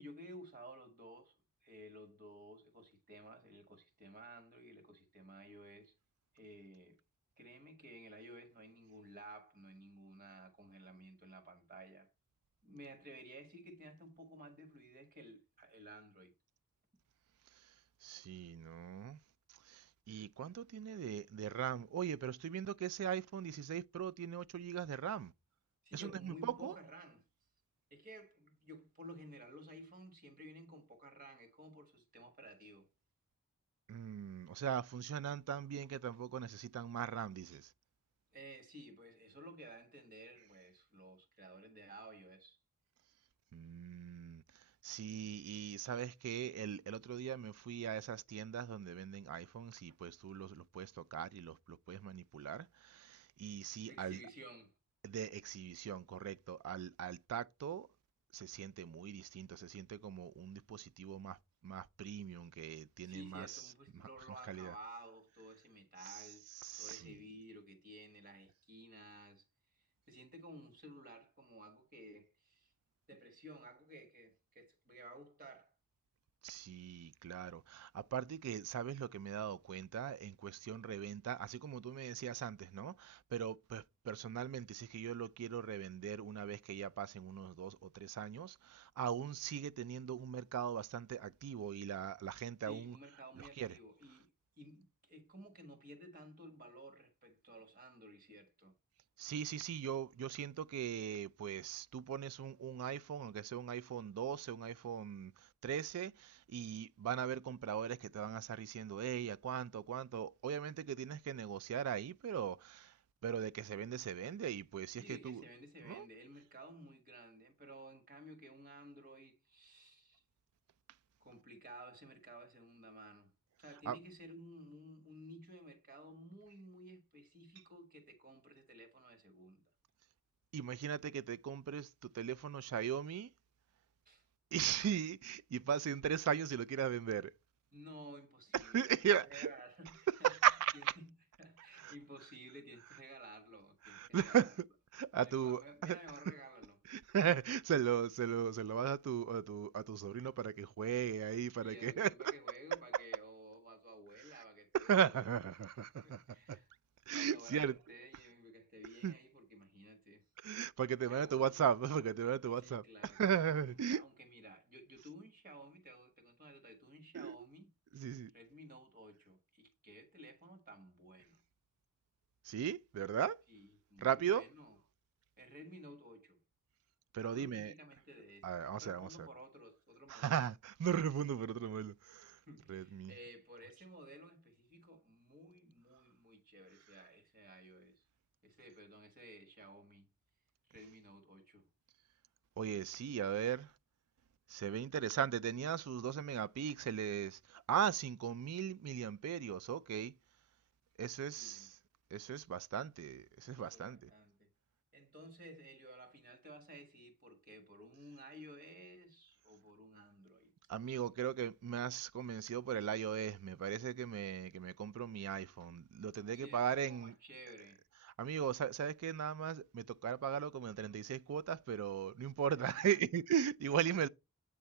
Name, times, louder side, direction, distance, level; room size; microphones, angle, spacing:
voice 1, 0.0-1.4 1.6-5.9 6.3-7.0 7.4-12.1 12.6-16.3 25.8-27.2 27.9-32.9 38.3-42.6 53.8-54.7 63.0-66.5 66.8-69.4 70.1-72.7 73.1-75.7 92.6-94.3 94.6-98.7 115.0-120.2 121.2-123.3 123.6-129.6 134.0-134.2 137.7-139.0 139.3-140.3 140.7-141.1 141.4-144.5 145.2-146.8 151.6-155.2 156.0-156.7 157.1-160.2 161.1-161.5 162.6-163.2 163.7-167.7 168.3-171.4 173.5-174.8 175.4-176.4 177.2-180.4 182.5-188.0 188.4-190.1 190.7-191.7 201.3-201.7 203.6-204.5 204.9-210.5 216.3-217.8 222.8-222.9, right 1 dB, 40° right, 1.5 m, -55 dB
voice 2, 18.0-19.2 19.7-25.3 25.9-26.7 33.9-37.7 43.5-44.4 44.8-54.2 55.0-57.9 58.3-61.4 61.6-63.6 64.5-64.7 66.0-66.2 66.6-67.1 76.4-93.0 93.4-93.7 99.2-105.3 105.6-112.9 113.2-115.4 115.8-116.1 123.9-124.0 130.5-133.3 134.5-137.3 138.5-139.5 140.2-140.9 141.7-141.9 143.8-144.5 144.9-146.0 146.9-152.3 154.7-156.2 156.5-156.6 157.1-157.8 159.0-159.1 160.4-164.0 167.1-167.3 167.9-168.3 172.4-173.4 174.0-174.4 177.1-177.7 178.4-179.3 180.1-182.4 182.7-183.1 192.6-193.7 194.5-200.1 201.0-201.8 202.1-204.1 210.7-217.1 218.2-224.1, right 9 dB, 90° right, 0.3 m, -38 dB
8.1 x 3.7 x 4.2 m
head